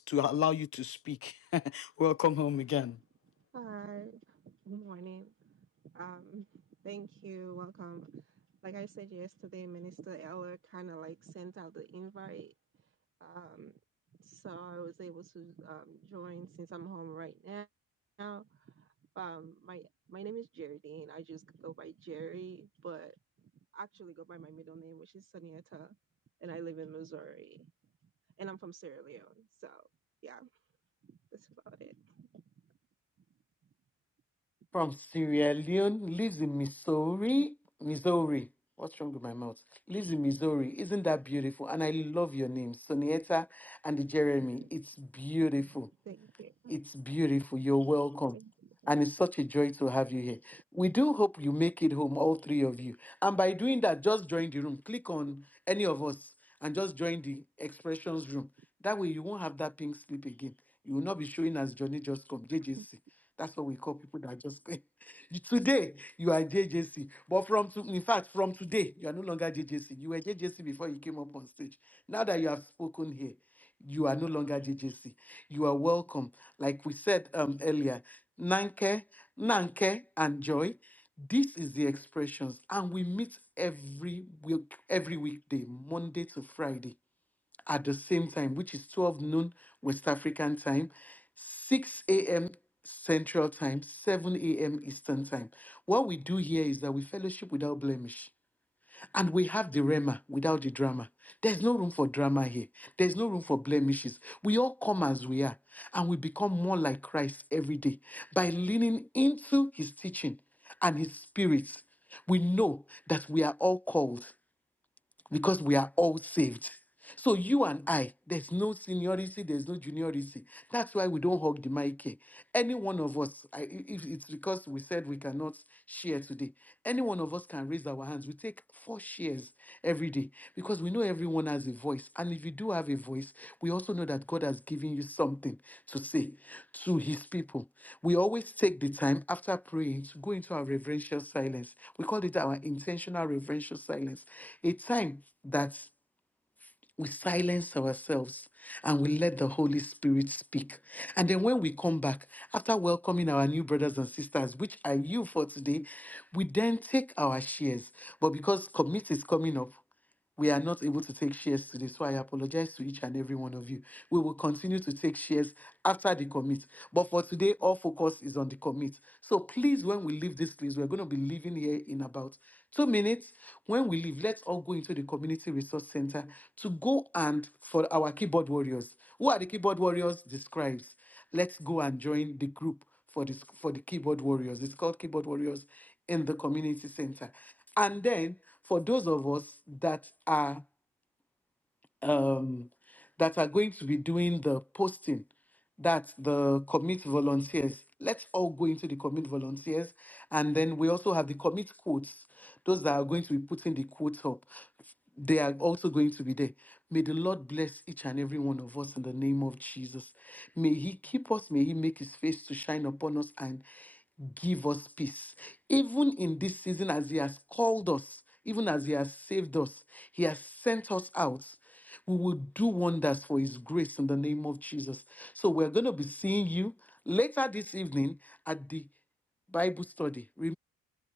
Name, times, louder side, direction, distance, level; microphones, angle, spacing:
voice 1, 0.0-3.0, left 10 dB, 50° left, 0.7 m, -30 dB
voice 2, 3.5-12.5 13.2-13.8 14.2-17.7 18.2-18.9 19.1-23.2 23.7-26.0 26.4-27.7 28.4-29.8 30.2-30.5 31.0-32.4 37.4-37.5 46.1-46.7 48.3-48.5 62.5-62.8, right 7 dB, 45° right, 1.1 m, -46 dB
voice 3, 34.7-37.6 37.8-38.5 38.8-39.6 39.9-45.9 46.7-48.4 48.9-56.3 56.6-58.5 58.8-60.5 60.9-62.8 63.4-73.4 73.8-86.9 87.7-92.6 92.8-98.3 98.9-110.4 110.6-111.8 112.1-114.3 115.3-125.6 125.9-145.9 147.0-159.8 160.4-182.8 183.2-190.6 192.0-195.2 195.8-226.8 227.1-228.9 229.5-230.5, left 1 dB, 5° left, 0.4 m, -32 dB
cardioid pair, 90°, 30 cm